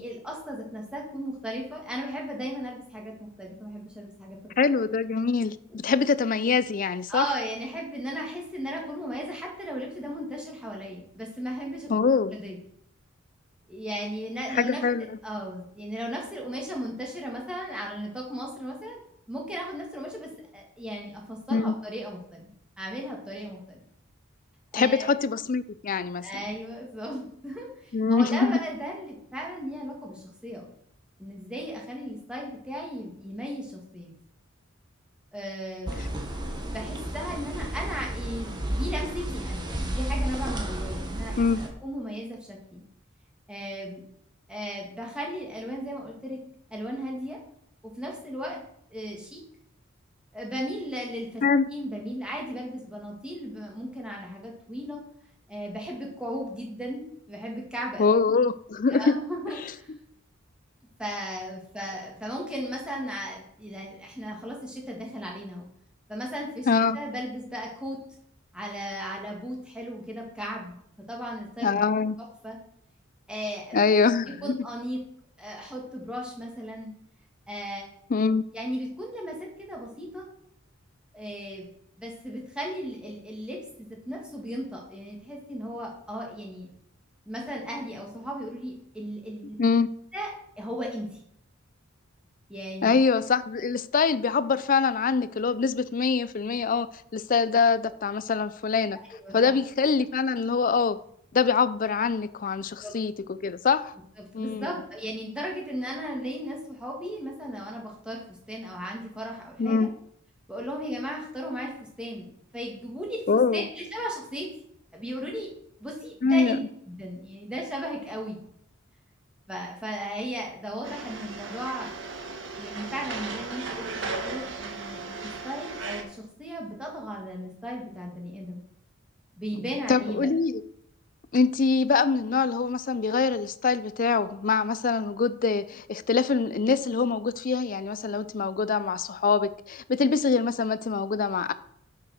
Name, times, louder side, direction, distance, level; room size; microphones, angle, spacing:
voice 1, 0.0-4.4 5.7-5.8 7.1-11.9 12.3-12.6 13.7-14.8 15.2-19.0 19.3-22.5 22.8-23.8 24.7-25.1 26.2-30.7 31.2-34.1 35.3-35.9 36.7-42.8 43.5-44.0 44.5-46.4 46.7-47.4 47.8-48.6 48.9-49.4 50.3-51.4 51.7-55.0 55.5-58.1 58.9-59.9 61.0-65.7 66.1-66.7 66.9-68.0 68.5-70.8 71.1-71.7 72.2-72.6 73.3-73.8 74.4-75.0 75.4-76.9 77.5-77.9 78.5-80.3 81.1-81.7 82.0-86.7 87.3-89.5 90.1-90.3 90.6-91.2 92.5-93.0 99.1-99.6 102.8-102.9 104.2-108.2 108.5-109.9 110.5-114.5 114.9-115.5 115.8-116.6 116.9-118.4 119.5-121.9 122.6-128.6 129.3-130.3, equal, 5° right, 2.4 m, -36 dB
voice 2, 4.6-7.3 11.9-12.4 14.6-15.2 21.5-21.7 24.7-26.2 27.9-28.6 41.4-41.6 51.4-51.6 58.0-59.1 59.9-60.0 66.7-67.0 71.6-72.2 73.7-74.6 78.1-78.4 89.6-89.9 92.8-96.9 97.1-99.0 99.3-101.0 101.3-103.9 104.3-104.7 109.6-109.9 113.3-113.7 116.2-116.6 129.9-130.5 131.3-141.5, left 5 dB, 45° left, 0.4 m, -24 dB
sound 1, 35.9-41.7, right 1 dB, 20° right, 1.3 m, -32 dB
sound 2, 120.8-126.0, right 3 dB, 65° right, 1.4 m, -36 dB
7.5 x 6.8 x 5.9 m
head